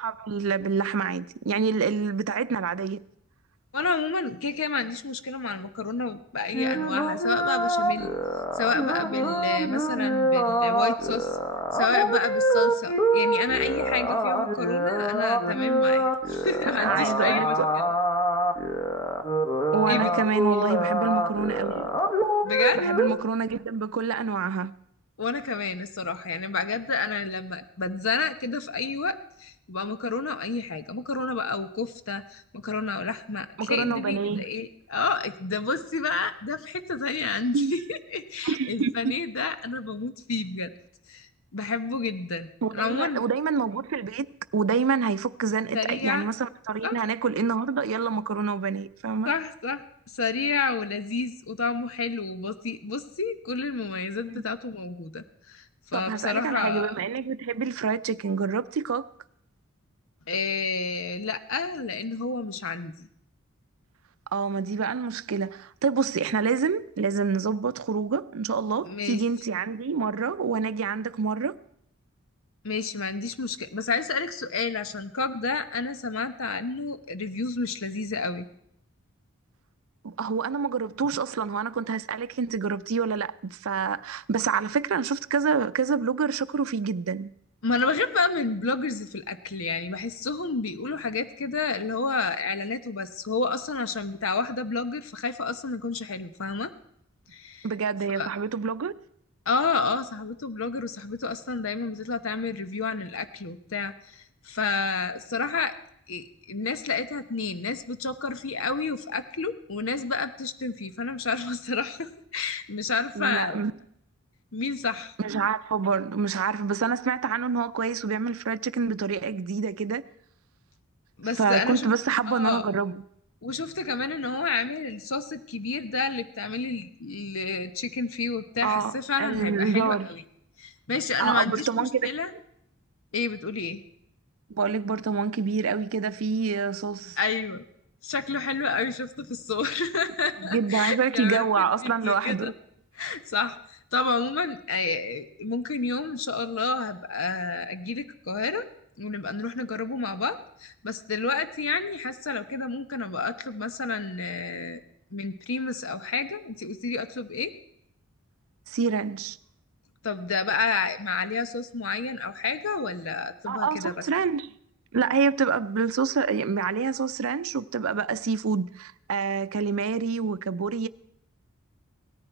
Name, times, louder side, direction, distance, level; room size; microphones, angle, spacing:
voice 1, 0.0-3.0 16.8-17.7 19.7-21.9 22.7-24.7 33.6-34.4 37.5-37.7 38.4-39.1 42.6-44.3 44.5-49.3 54.3-54.4 55.9-59.1 64.3-71.6 80.0-87.3 97.6-98.9 113.2-113.7 115.2-120.0 121.4-123.0 128.6-130.1 131.2-132.0 134.5-137.2 140.4-142.5 158.7-159.4 163.5-164.5 164.9-170.9, right 5 dB, 85° right, 0.5 m, -27 dB
voice 2, 3.7-8.1 8.5-11.4 11.7-17.6 19.9-20.7 22.4-22.8 25.2-40.7 41.1-42.5 42.7-43.2 45.7-46.3 46.8-47.0 49.3-49.8 50.1-55.6 55.9-56.9 60.3-63.1 68.8-69.2 72.6-78.5 87.6-96.7 97.3-97.7 98.2-98.3 99.5-105.7 106.1-113.6 114.5-115.2 121.2-121.9 122.3-122.6 123.4-130.2 130.6-132.3 133.1-133.8 137.2-137.6 138.0-141.4 141.8-142.5 142.9-148.7 149.0-154.8 155.1-157.5 160.0-164.0, left 4 dB, 75° left, 0.9 m, -29 dB
sound 1, 6.5-23.1, right 1 dB, 15° left, 1.1 m, -25 dB
17.5 x 14.0 x 4.5 m
head